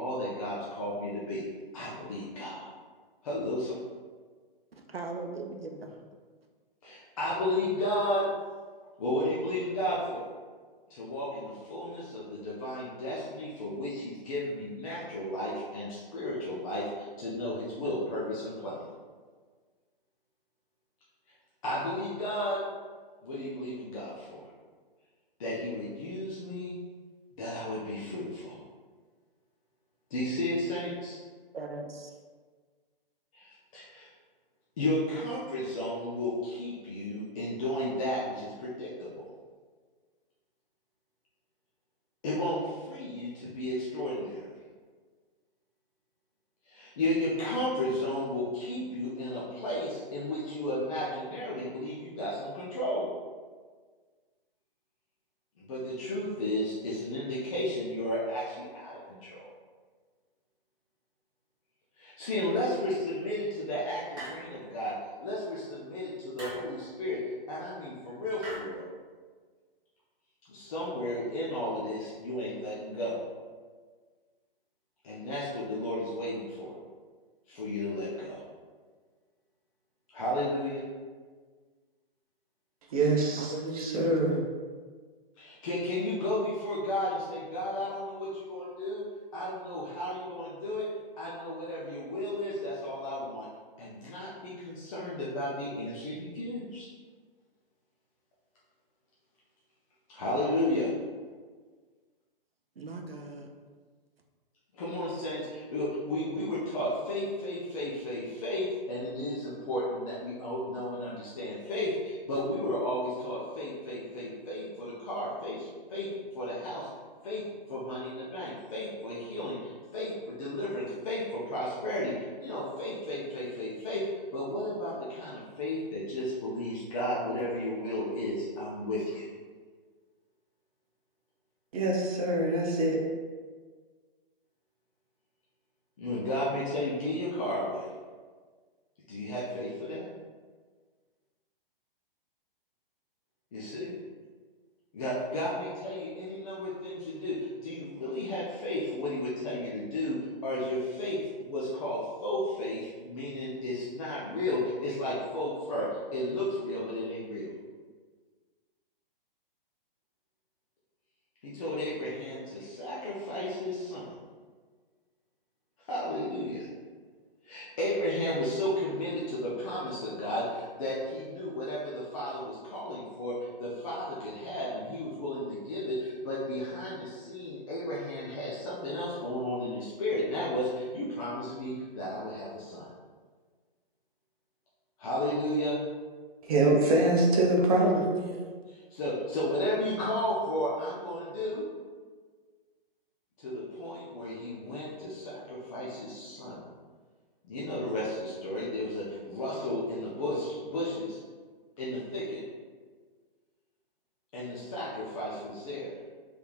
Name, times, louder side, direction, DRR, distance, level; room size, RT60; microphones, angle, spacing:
voice 1, 0.0-1.4 1.7-2.7 3.2-3.7 6.8-8.3 9.0-10.2 10.9-18.8 21.6-22.6 23.2-24.4 25.4-26.7 27.4-28.6 30.1-31.2 33.3-34.1 34.8-39.3 42.2-44.5 46.7-53.1 55.6-59.5 62.0-67.2 67.5-68.9 70.5-73.2 75.0-76.7 77.5-78.4 80.1-80.8 85.4-89.0 89.3-90.9 91.2-93.5 93.8-96.9 100.1-100.9 104.7-116.1 116.3-116.9 117.2-117.4 117.7-124.0 124.3-129.2 136.0-137.9 139.1-140.1 143.5-143.9 144.9-151.2 151.5-157.5 161.4-164.1 165.9-166.7 167.4-182.9 185.0-185.8 188.9-191.7 193.4-196.6 197.4-201.2 201.8-202.4 204.3-205.9, left 1 dB, 35° left, -7 dB, 0.6 m, -33 dB
voice 2, 4.8-6.0 31.5-32.2 83.4-84.1 102.8-103.5 187.6-188.5, right 3 dB, 90° right, 3 dB, 0.5 m, -38 dB
sound 1, 64.2-64.7 66.4-66.7 68.4-68.5, right 1 dB, 15° right, 0.9 m, -41 dB
voice 3, 82.9-84.3 131.7-133.0 186.5-188.0, right 2 dB, 40° right, -1 dB, 0.7 m, -24 dB
3.3 x 3.3 x 2.3 m, 1.5 s
figure-of-eight pair, 125°, 29 cm